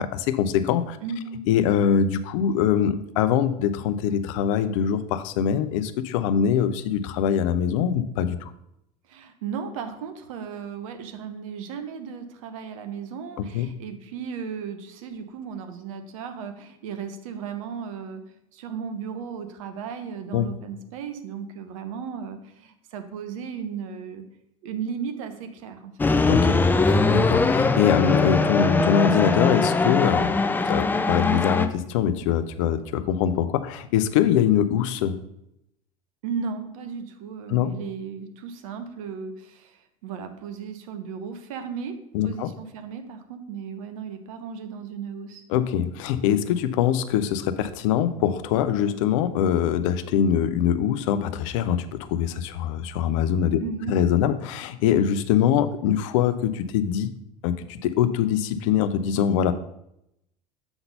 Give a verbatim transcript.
assez conséquent Mmh. et heu, du coup, hem, avant d'être en télétravail deux jours par semaine, est-ce que tu ramenais aussi du travail à la maison ou pas du tout? Non, par contre, heu, ouais, je ramenais jamais de travail à la maison OK. et puis, heu, tu sais, du coup, mon ordinateur, heu, il restait vraiment, heu, sur mon bureau au travail, heu, dans Ouais. l'open space donc heu, vraiment, heu, ça posait une, heu, une limite assez claire, en fait. OK et hem, heu, ton ton ordinateur, est-ce que alors ça va paraître bizarre la question, mais tu vas tu vas tu vas comprendre pourquoi. Est-ce qu'il y a une housse? Non, pas du tout, heu, il Non? est tout simple, heu, voilà, posé sur le bureau, fermé, D'accord. position fermée par contre, mais ouais, non, il est pas rangé dans une housse. OK et est-ce que tu penses que ce serait pertinent pour toi justement, heu, d'acheter une une housse, hein, pas très chère, hein, tu peux trouver ça sur, heu, sur Amazon à des prix très Mmh. raisonnables et justement, une fois que tu t'es dit, heu, que tu t'es autodiscipliné en te disant: «Voilà»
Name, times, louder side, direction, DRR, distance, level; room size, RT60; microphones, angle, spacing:
voice 1, 0.0-1.0 1.5-8.5 13.4-13.7 20.3-20.5 26.3-30.4 30.7-35.2 37.5-37.7 42.1-42.5 45.5-53.6 53.9-57.1 57.4-59.5, left 9 dB, 65° left, 11 dB, 0.6 m, -23 dB
voice 2, 1.0-1.4 9.1-18.2 18.5-24.2 24.6-25.9 36.2-42.0 42.2-45.4 53.6-54.0, right 6 dB, 65° right, 7 dB, 1.0 m, -35 dB
sound 1, 26.0-31.7, left 3 dB, 10° left, 0.5 m, -21 dB
6.9 x 3.9 x 5.4 m, 0.79 s
figure-of-eight pair, 70°, 18 cm